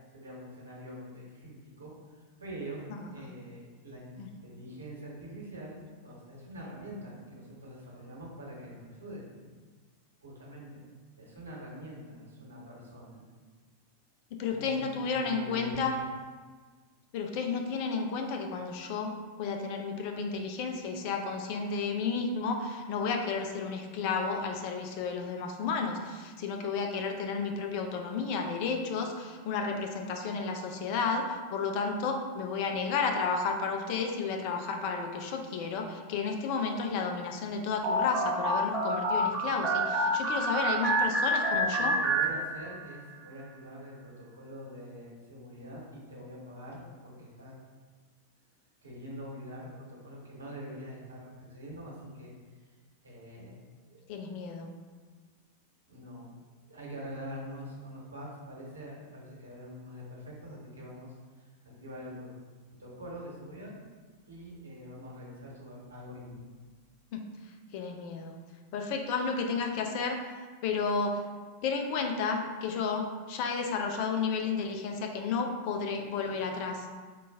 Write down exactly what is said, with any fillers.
sería un escenario eh, crítico, pero Ajá. eh, la Sí. inteligencia artificial, o sea, es una herramienta que nosotros desarrollamos para que nos ayude, justamente. Es una herramienta, no es una persona. Y pero ustedes no tuvieron en cuenta, pero ustedes no tienen en cuenta que cuando yo pueda tener mi propia inteligencia y sea consciente de mí mismo, no voy a querer ser un esclavo al servicio de los demás humanos, sino que voy a querer tener mi propia autonomía, derechos, una representación en la sociedad. Por lo tanto, me voy a negar a trabajar para ustedes y voy a trabajar para lo que yo quiero, que en este momento es la dominación de toda tu raza por habernos convertido en esclavos. Y yo quiero saber, ¿hay más personas como yo? Lo que voy a hacer es, voy a activar el protocolo de seguridad y te voy a pagar porque estás queriendo violar protocolos que no deberías estar retrocediendo, así que eh, Tienes miedo. no, hay que arreglar algunos unos bugs, parece, parece que hay algunos desperfectos, así que vamos a activar el protocolo de seguridad y eh, vamos a realizar su algoritmo. Tienes miedo. Perfecto, haz lo que tengas que hacer, pero ten en cuenta que yo ya he desarrollado un nivel de inteligencia que no podré volver atrás.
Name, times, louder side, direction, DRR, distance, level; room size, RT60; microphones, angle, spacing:
voice 1, 0.1-2.8 3.1-4.1 4.4-9.6 10.2-10.8 11.2-13.2 14.4-16.1 39.0-39.1 41.5-47.5 48.8-52.3 53.0-53.5 53.9-54.0 55.9-56.2 56.7-61.1 61.6-62.3 62.8-63.8 64.3-66.4 76.2-76.5, equal, 75° right, -5 dB, 1.2 m, -44 dB
voice 2, 14.3-15.9 17.1-41.9 54.1-54.7 67.1-67.3 67.7-68.4 68.7-70.2 70.6-71.2 71.6-76.9, left 5 dB, 45° left, 3 dB, 0.5 m, -32 dB
sound 1, 37.8-42.9, right 1 dB, 20° right, 0.5 m, -28 dB
3.7 x 2.5 x 4.3 m, 1.4 s
figure-of-eight pair, 90°, 0 cm